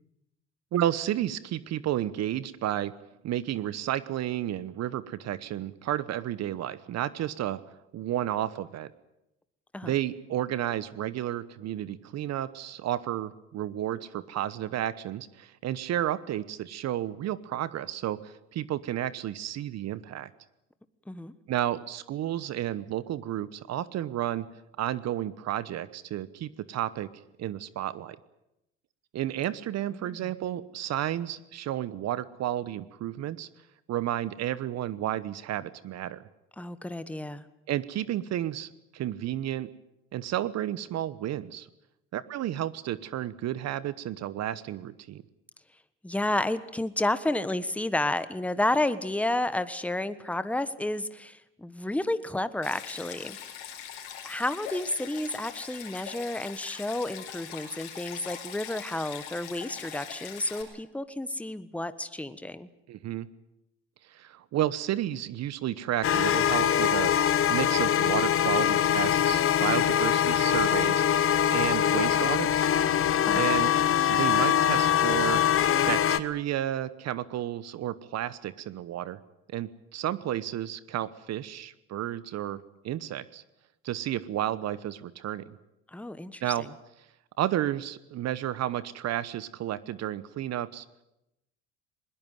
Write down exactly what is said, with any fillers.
Well, cities keep people engaged by making recycling and river protection part of everyday life, not just a one off event. Uh huh. They organize regular community cleanups, offer rewards for positive actions, and share updates that show real progress so people can actually see the impact. Hmm. Now, schools and local groups often run ongoing projects to keep the topic in the spotlight. In Amsterdam, for example, signs showing water quality improvements remind everyone why these habits matter. Oh, good idea. And keeping things convenient and celebrating small wins, that really helps to turn good habits into lasting routine. Yeah, I can definitely see that. You know, that idea of sharing progress is really clever, actually. How do cities actually measure and show improvements in things like river health or waste reduction so people can see what's changing? hmm Well, cities usually track river health with a mix of water quality tests, biodiversity surveys, and waste audits. And they might test for bacteria, chemicals, or plastics in the water. And some places count fish, birds, or insects to see if wildlife is returning. Oh, interesting. Now, others measure how much trash is collected during cleanups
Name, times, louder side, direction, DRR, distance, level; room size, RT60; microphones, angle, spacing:
voice 1, 0.7-2.9 3.2-7.6 7.9-8.9 9.8-20.3 21.5-24.5 24.8-27.1 27.4-28.2 29.1-33.5 33.9-36.2 37.7-39.7 40.1-41.7 42.1-45.2 62.9-63.3 64.1-67.1 67.5-71.0 71.5-72.7 73.4-73.7 74.1-75.4 75.9-79.2 79.5-83.4 83.8-85.6 86.4-86.6 87.4-90.8, right 12 dB, 50° right, 17 dB, 1.1 m, -32 dB
voice 2, 29.9-30.3 36.6-37.4 46.0-53.4 54.2-62.7 73.3-73.5 85.9-86.7, left 1 dB, 5° left, 13 dB, 1.3 m, -31 dB
Stream, 52.6-60.6, left 9 dB, 80° left, 5.0 m, -42 dB
sound 1, 66.0-76.2, left 9 dB, 40° left, 1.2 m, -23 dB
21.0 x 19.0 x 9.2 m, 0.90 s
supercardioid pair, 80°, 33 cm